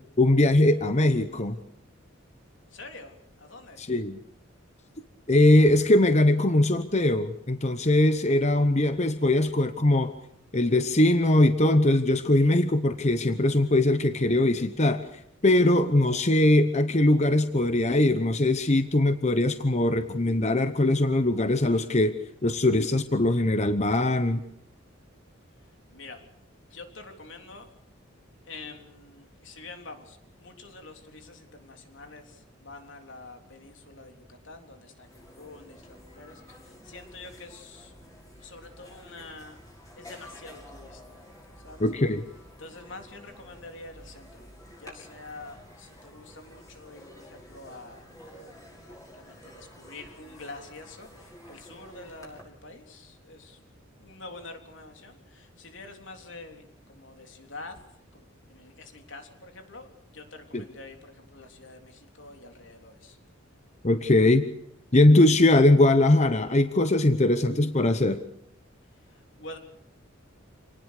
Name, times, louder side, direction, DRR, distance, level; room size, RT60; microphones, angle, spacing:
voice 1, 0.2-1.6 3.8-4.2 5.3-10.1 10.5-15.0 15.4-22.1 22.4-24.4 41.8-42.2 60.5-60.6 63.8-64.4 64.9-68.2, left 1 dB, 35° left, 10 dB, 1.0 m, -21 dB
voice 2, 2.7-3.9 25.6-26.2 26.7-27.8 28.5-37.9 38.4-39.6 40.0-41.2 41.6-41.9 42.6-44.5 44.8-53.6 54.0-57.8 58.1-63.2 68.9-69.6, left 3 dB, 65° left, 4 dB, 3.6 m, -46 dB
american bar, 34.9-52.4, equal, 15° left, 6.4 m, -50 dB
28.0 x 19.0 x 6.6 m, 0.75 s
head